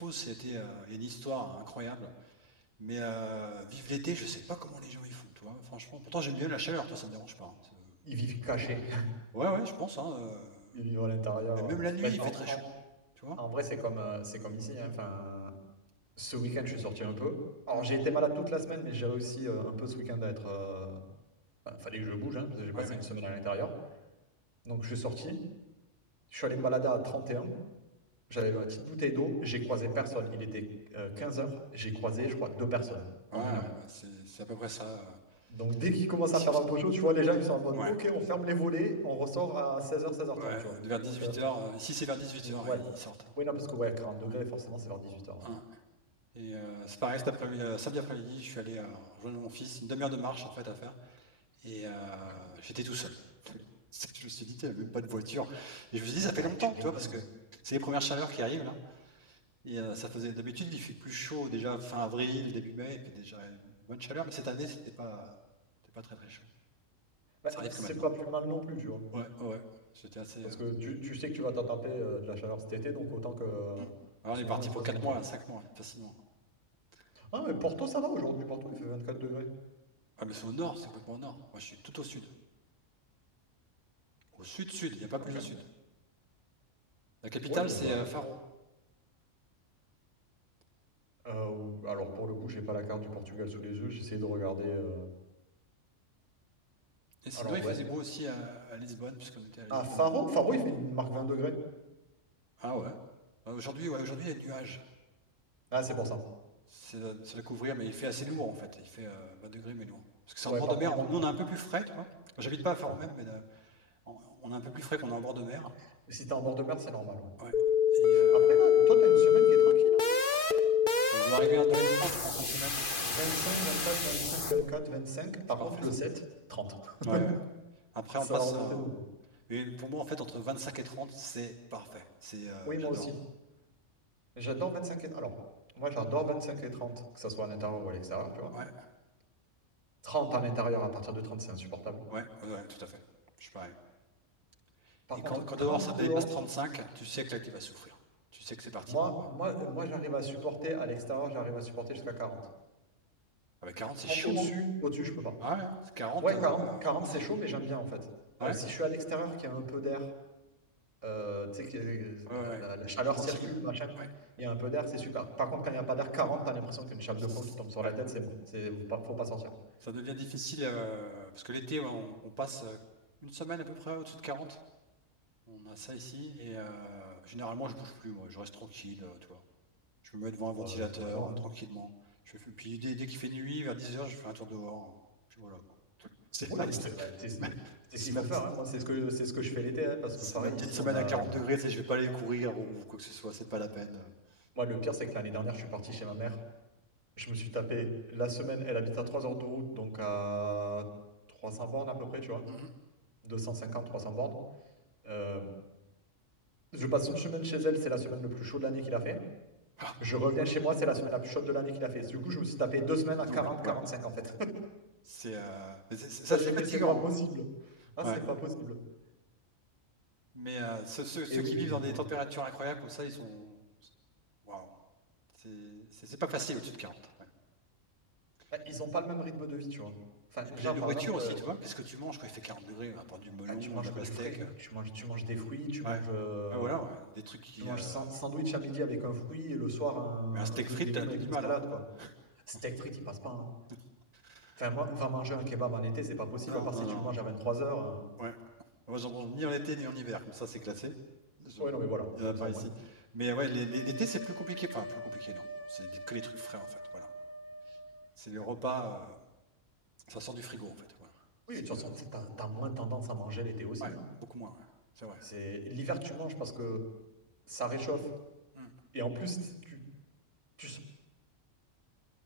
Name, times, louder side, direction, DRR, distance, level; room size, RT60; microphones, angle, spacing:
voice 1, 0.0-7.9 9.3-10.8 11.6-12.6 13.2-13.4 17.7-17.9 22.7-23.0 33.3-35.8 36.3-36.5 37.8-37.9 40.4-43.3 45.4-45.8 46.3-53.6 53.9-57.2 57.6-65.3 65.9-66.4 67.5-67.9 69.1-69.6 69.9-70.6 73.8-73.9 74.2-76.1 77.0-77.1 80.2-82.3 84.3-85.6 87.3-88.3 97.2-100.1 102.6-102.9 103.5-104.8 106.7-112.1 112.4-115.7 117.4-117.5 117.9-118.7 121.1-122.9 125.6-125.9 127.0-127.3 127.9-128.9 129.5-133.1 138.5-138.9 142.1-143.0 143.4-143.7 144.8-145.0 145.3-148.0 148.3-149.0 153.6-154.5 155.4-157.2 158.4-158.6 162.3-162.6 163.3-163.5 164.0-164.1 167.3-167.5 167.8-167.9 169.8-172.8 173.2-174.6 175.5-179.4 180.0-181.9 182.3-185.0 185.4-185.6 186.0-186.7 187.0-187.1 187.4-187.7 188.0-188.4 190.2-194.5 202.4-202.7 209.8-209.9 213.3-213.7 215.0-217.1 218.0-218.2 220.3-223.6 224.5-224.7 225.4-227.3 228.4-228.5 230.6-234.5 235.8-236.0 236.5-238.1 240.3-241.5 242.0-242.1 242.5-242.6 244.2-244.6 246.5-247.2 248.2-248.4 248.9-250.9 251.4-251.8 252.2-257.1 257.7-257.8 258.2-259.2 260.1-261.2 261.5-261.9 263.8-263.9 264.3-264.7 265.0-265.3 268.5-268.7, right 2 dB, 30° right, 2 dB, 2.3 m, -38 dB
voice 2, 8.0-9.1 10.7-12.6 13.4-15.5 16.2-17.4 17.7-21.0 21.7-23.7 24.7-25.4 26.3-27.5 28.3-30.6 30.9-33.1 33.3-33.6 35.5-40.7 41.0-41.3 42.4-42.8 43.4-45.4 56.4-56.5 57.0-57.1 67.4-69.0 70.4-73.9 74.4-75.0 77.2-79.5 85.2-85.4 87.5-88.0 91.2-95.1 97.3-97.8 99.7-101.6 105.7-106.2 110.5-111.1 116.1-117.3 118.1-120.0 121.7-121.9 123.1-126.2 126.5-127.2 128.3-129.0 132.7-133.2 134.4-135.3 135.8-138.5 140.0-142.0 145.1-145.3 145.6-146.3 148.9-152.4 154.2-155.4 156.2-158.1 158.4-160.1 161.0-164.0 164.4-169.5 180.6-181.4 186.5-187.4 187.9-191.3 194.6-196.4 197.2-200.9 201.3-202.4 203.2-204.4 205.0-205.5 206.7-209.2 210.0-214.3 216.3-217.4 218.0-218.8 221.3-222.0 228.5-229.9 230.3-231.4 233.5-236.8 237.6-241.2 241.4-241.8 242.5-243.5 244.6-248.1 251.6-252.7 261.5-264.0 265.2-266.8 267.5-268.1 268.9-269.8 270.6-270.8, right 1 dB, 65° right, 5 dB, 5.3 m, -34 dB
sound 1, 117.5-124.6, left 8 dB, 40° left, 1.8 m, -25 dB
sound 2, 253.7-258.1, right 1 dB, 10° right, 1.9 m, -43 dB
27.0 x 24.5 x 8.3 m, 0.97 s
omnidirectional pair, 1.4 m